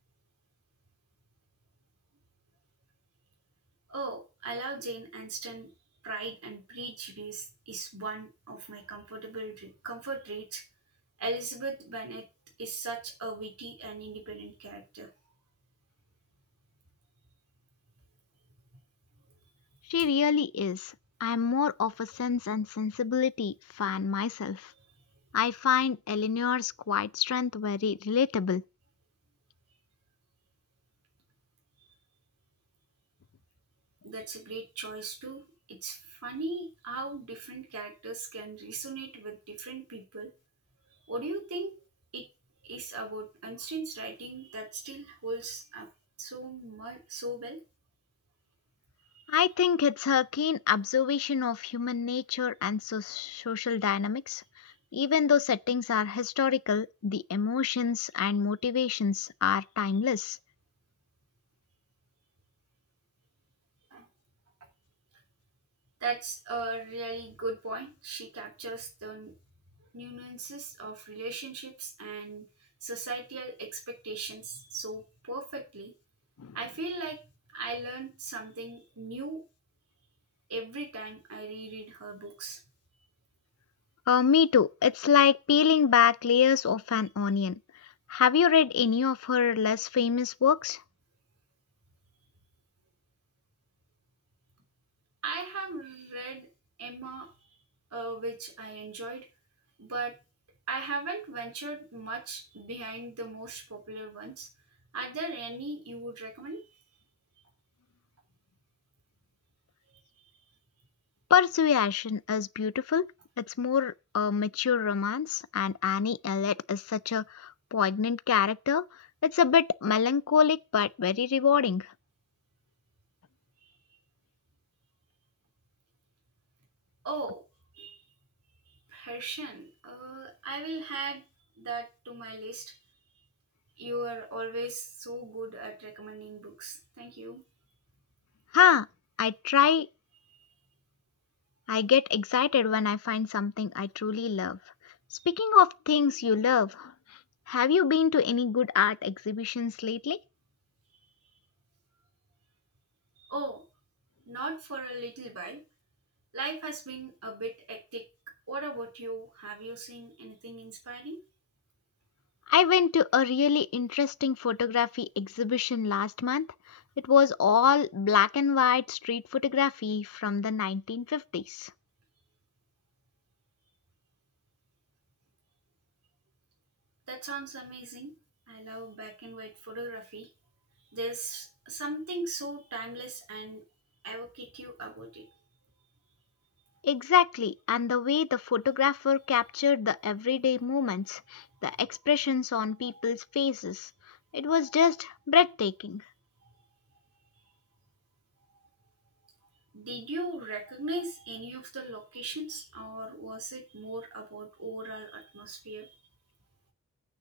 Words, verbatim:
Oh, I love Jane Austen. Pride and Prejudice is one of my comfortable comfort reads. Elizabeth Bennet is such a witty and independent character. She really is. I'm more of a sense and sensibility fan myself. I find Eleanor's quiet strength very relatable. That's a great choice too. It's funny how different characters can resonate with different people. What do you think it is about Einstein's writing that still holds up so much so well? I think it's her keen observation of human nature and so- social dynamics. Even though settings are historical, the emotions and motivations are timeless. That's a really good point. She captures the nuances of relationships and societal expectations so perfectly. I feel like I learned something new every time I reread her books. Uh, me too. It's like peeling back layers of an onion. Have you read any of her less famous works? I have read Emma, uh, which I enjoyed, but I haven't ventured much behind the most popular ones. Are there any you would recommend? Persuasion is beautiful. It's more a mature romance, and Annie Elliot is such a poignant character. It's a bit melancholic but very rewarding. Oh, Persian. Uh, I will add that to my list. You are always so good at recommending books. Thank you. Huh, I try. I get excited when I find something I truly love. Speaking of things you love, have you been to any good art exhibitions lately? Oh, not for a little while. Life has been a bit hectic. What about you? Have you seen anything inspiring? I went to a really interesting photography exhibition last month. It was all black and white street photography from the nineteen fifties. That sounds amazing. I love black and white photography. There's something so timeless and evocative about it. Exactly, and the way the photographer captured the everyday moments, the expressions on people's faces, it was just breathtaking. Did you recognize any of the locations or was it more about overall atmosphere?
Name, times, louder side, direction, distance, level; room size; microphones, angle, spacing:
voice 1, 3.9-5.7 6.0-10.6 11.2-12.2 12.6-15.1 34.0-35.4 35.7-40.3 41.1-41.7 42.1-42.3 42.6-45.9 46.2-47.6 49.1-49.4 63.9-64.1 66.0-69.3 69.9-72.5 72.8-75.9 76.5-77.2 77.5-79.4 80.5-82.6 95.2-96.5 96.8-97.3 97.9-99.3 99.8-100.1 100.7-104.5 104.9-106.8 123.6-123.7 127.0-127.4 127.7-128.0 128.9-131.2 131.6-132.7 133.8-137.4 153.2-153.6 154.2-155.6 156.3-158.0 158.5-161.2 177.1-178.1 178.5-180.3 180.9-183.6 184.0-185.3 191.6-191.8 192.6-193.1 199.7-206.0, right 2 dB, 90° right, 3.2 m, -38 dB
voice 2, 19.9-20.9 21.2-24.7 25.3-28.6 49.3-54.4 54.9-60.4 76.4-76.6 84.1-87.6 88.1-90.8 111.3-113.1 113.4-118.9 119.2-121.9 138.5-138.9 139.2-139.9 141.7-144.6 145.3-146.9 147.5-150.2 162.5-166.5 167.0-171.7 186.8-193.9 194.3-196.0, left 7 dB, 70° left, 0.4 m, -26 dB
9.0 x 6.7 x 6.7 m
head